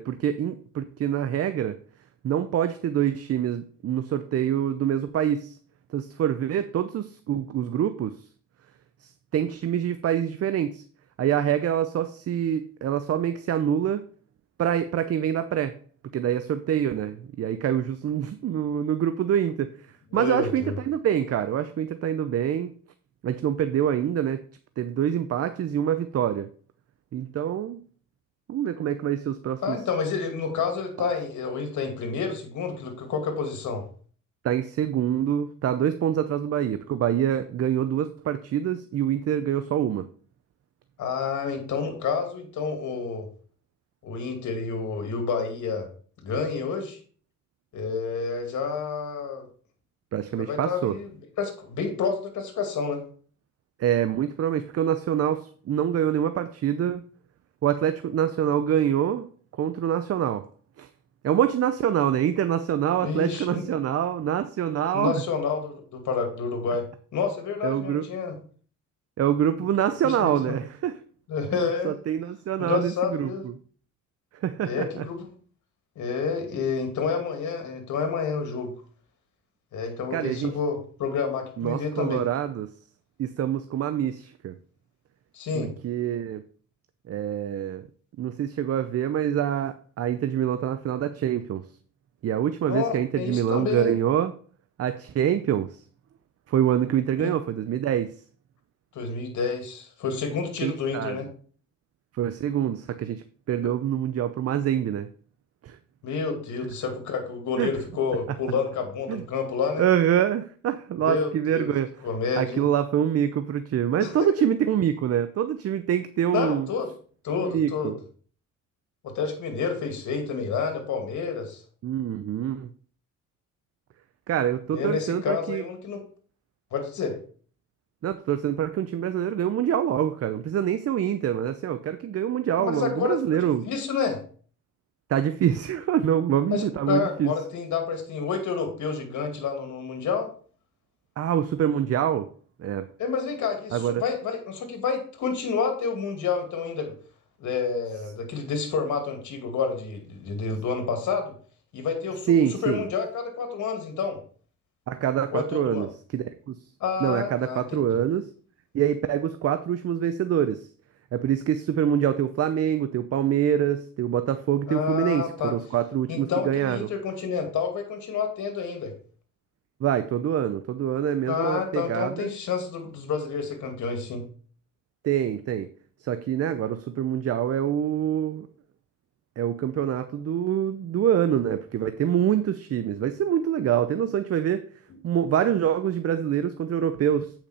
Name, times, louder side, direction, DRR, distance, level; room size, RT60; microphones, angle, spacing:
voice 1, 0.0-1.8 2.2-5.6 5.9-8.1 9.0-10.8 11.2-14.0 14.6-15.8 16.1-19.7 20.1-22.7 23.2-24.4 24.8-26.5 27.1-27.8 28.5-29.8 31.0-31.1 34.4-40.1 50.1-51.0 53.8-57.0 57.6-59.3 59.6-60.4 60.8-60.9 61.2-65.2 67.6-68.1 69.2-70.9 71.5-73.5 74.3-75.0 80.1-80.5 81.6-82.7 83.2-84.6 85.5-86.4 87.1-87.9 88.2-91.6 92.2-94.3 94.8-95.7 96.5-98.1 100.6-101.2 102.1-105.1 105.6-105.8 107.6-107.7 109.1-109.2 109.8-111.9 112.4-116.7 117.4-118.0 121.8-122.7 124.3-125.6 128.0-133.6 135.1-137.3 141.2-142.3 142.6-142.9 143.7-144.0 152.3-152.9 154.9-155.9 156.1-156.6 157.0-158.3 158.7-160.7 161.1-166.9 169.8-172.3 175.0-175.7 176.0-178.5 179.4-184.7 185.0-187.3, right 10 dB, 55° right, 11 dB, 0.6 m, -25 dB
voice 2, 20.1-20.8 29.6-33.8 41.0-43.3 44.0-45.9 46.2-47.0 47.7-49.5 50.4-51.1 51.4-53.0 63.0-63.6 64.9-66.8 67.1-68.4 70.0-70.6 71.3-72.0 72.6-73.5 74.6-75.3 76.0-78.7 79.7-82.2 85.3-85.7 92.7-93.9 97.2-97.3 98.9-101.3 103.6-103.7 106.0-109.8 111.0-111.7 112.0-112.6 114.0-114.1 116.3-116.9 117.2-117.9 119.0-121.6 124.7-126.0 126.7-127.2 132.6-134.2 136.5-140.3 143.0-146.9 147.4-151.3 151.7-152.3 152.6-154.2 155.3-155.9 156.8-158.0 164.7-165.5 166.1-168.9 171.3-174.2 184.9-185.0, left 5 dB, 75° left, 5 dB, 2.3 m, -29 dB
8.4 x 5.9 x 4.2 m, 0.44 s
cardioid pair, 90°, 30 cm